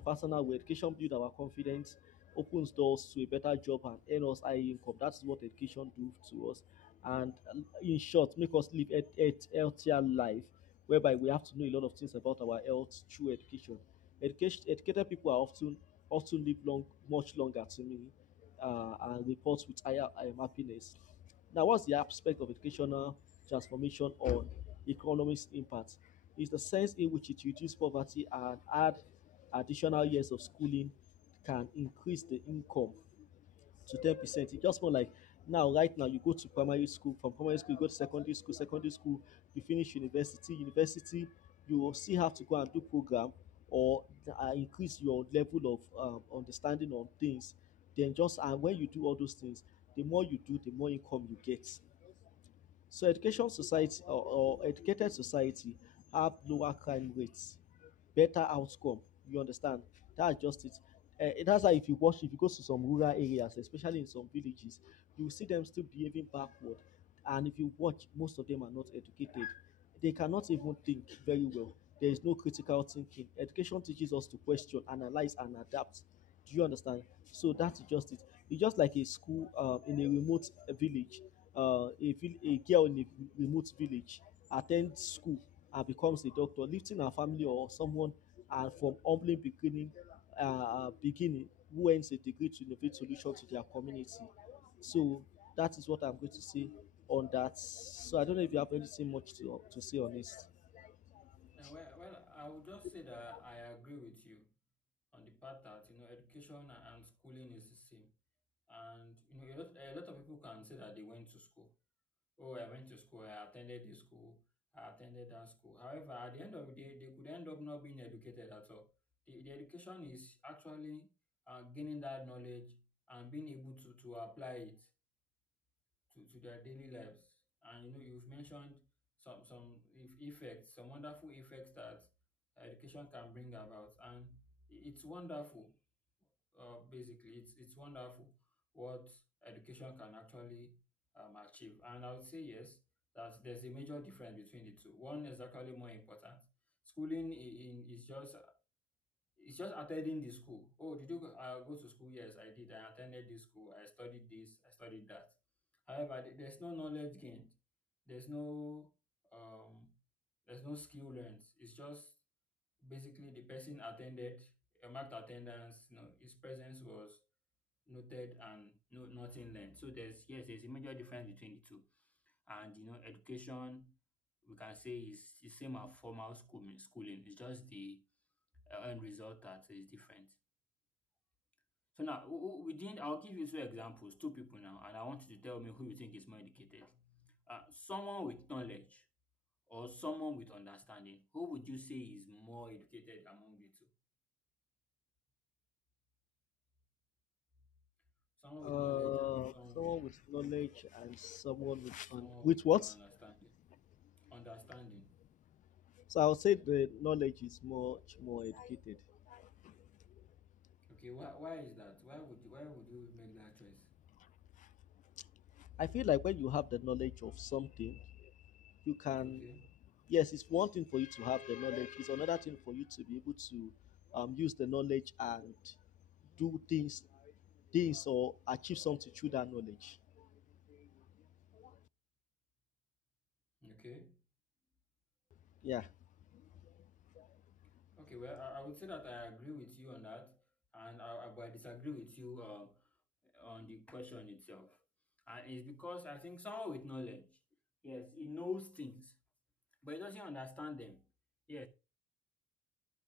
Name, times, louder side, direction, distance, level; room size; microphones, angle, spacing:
voice 1, 0.0-2.0 2.3-10.4 10.9-13.8 14.2-15.8 16.1-18.1 18.6-20.9 21.5-23.1 23.5-24.6 24.9-25.8 26.4-29.0 29.5-30.9 31.4-32.9 33.9-41.3 41.7-43.3 43.7-47.5 48.0-49.6 50.0-51.8 52.0-52.1 52.9-57.5 57.8-57.9 58.2-59.0 59.3-59.8 60.2-60.7 61.2-66.8 67.2-69.6 70.0-71.7 72.0-75.8 76.5-77.0 77.3-78.2 78.5-85.4 85.7-88.1 88.5-100.5 100.7-101.2 101.6-101.7 198.6-203.0 206.1-209.0 209.3-209.7 215.8-218.3 218.9-219.5 220.1-223.7 224.1-225.7 226.4-227.0 227.7-230.0 231.6-231.7 235.6-235.9 237.2-237.3, left 11 dB, 50° left, 0.4 m, -35 dB
voice 2, 101.6-104.5 105.1-108.1 108.7-111.7 112.4-114.4 114.7-118.9 119.3-121.1 121.5-124.9 126.1-127.3 127.6-128.8 129.2-132.1 132.6-135.7 136.5-138.3 138.7-140.8 141.1-142.8 143.1-146.5 147.0-148.5 149.4-155.3 155.9-157.5 158.1-158.9 159.3-160.0 160.5-162.1 162.8-167.2 167.9-171.9 172.5-173.9 174.4-178.0 178.7-180.3 182.0-189.1 189.7-193.9 198.4-200.1 202.2-203.5 204.3-205.2 210.9-213.9 219.2-219.7 233.6-234.2 238.0-240.4 240.7-242.8 243.3-244.8 245.3-247.4 247.8-249.2 249.8-251.1 251.5-251.7, left 2 dB, 10° left, 1.5 m, -49 dB
12.5 x 4.6 x 5.6 m
cardioid pair, 110°, 17 cm